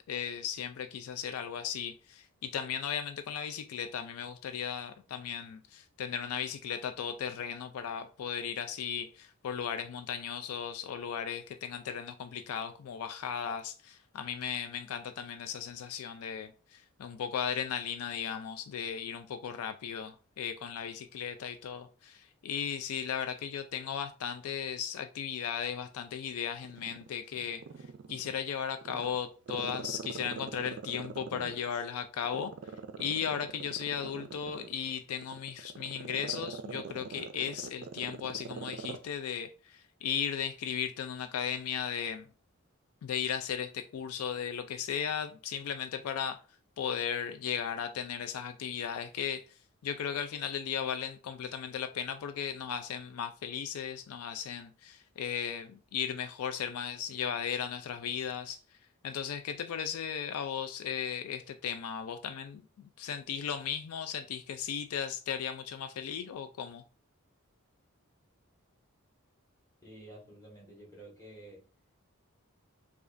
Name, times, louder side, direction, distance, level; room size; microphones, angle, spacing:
voice 1, 0.1-27.6 28.1-32.5 33.0-42.3 43.0-46.4 46.8-58.6 59.0-66.8, left 8 dB, 90° left, 0.4 m, -36 dB
Growling, 26.6-28.4 28.8-31.8 32.2-39.1 39.4-39.5, right 5 dB, 55° right, 0.3 m, -42 dB
voice 2, 69.8-71.6, right 1 dB, 15° left, 1.4 m, -51 dB
4.8 x 2.4 x 2.5 m
head